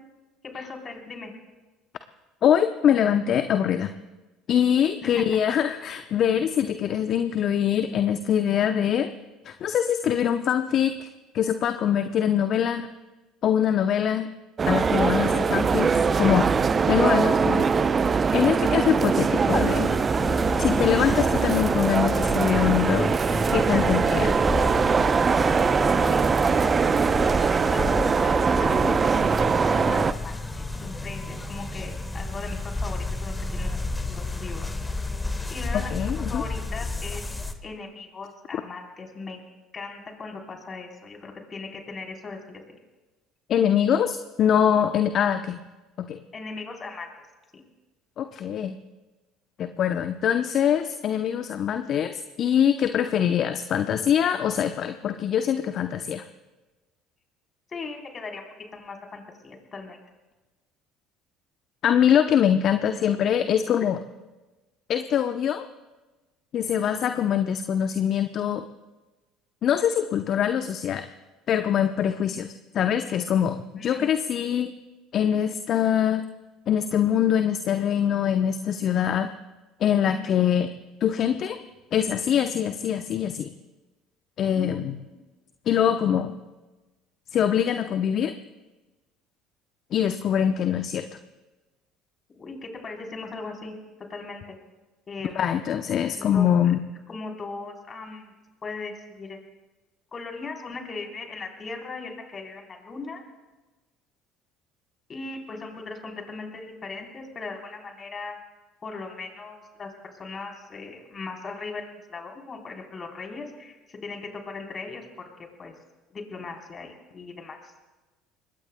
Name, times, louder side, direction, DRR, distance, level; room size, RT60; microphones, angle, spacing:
voice 1, 0.4-1.3 5.0-5.2 23.7-23.9 25.8-26.2 27.1-33.8 34.1-34.7 35.5-35.9 36.3-37.2 37.6-39.5 39.7-42.8 46.3-47.1 47.5-47.6 57.7-58.4 58.7-60.0 73.7-74.1 80.1-80.4 84.5-84.8 92.3-93.7 94.1-94.6 95.1-95.4 96.2-96.7 97.1-98.3 98.6-99.4 100.1-103.2 105.1-108.4 108.8-115.7 116.1-117.7, left 4 dB, 35° left, 1 dB, 3.8 m, -38 dB
voice 2, 2.4-3.9 4.5-9.1 9.4-11.1 11.3-12.9 13.4-14.3 14.7-16.5 16.9-17.7 18.3-19.9 20.6-23.1 23.5-24.3 35.7-36.4 43.5-45.6 46.0-46.2 48.2-48.8 49.6-56.2 61.8-64.0 64.9-65.7 66.5-68.6 69.6-71.0 71.5-74.7 75.1-76.2 76.7-79.3 79.8-80.7 81.0-81.6 81.9-83.5 84.4-85.0 85.7-86.4 87.3-88.4 89.9-91.2 95.4-96.8, left 9 dB, 50° left, 9 dB, 0.7 m, -23 dB
sound 1, 14.6-30.1, right 5 dB, 35° right, 0.6 m, -22 dB
sound 2, 19.5-37.5, left 2 dB, 15° left, 1.5 m, -31 dB
25.5 x 21.0 x 2.2 m, 1.2 s
hypercardioid pair, 65°, 0 cm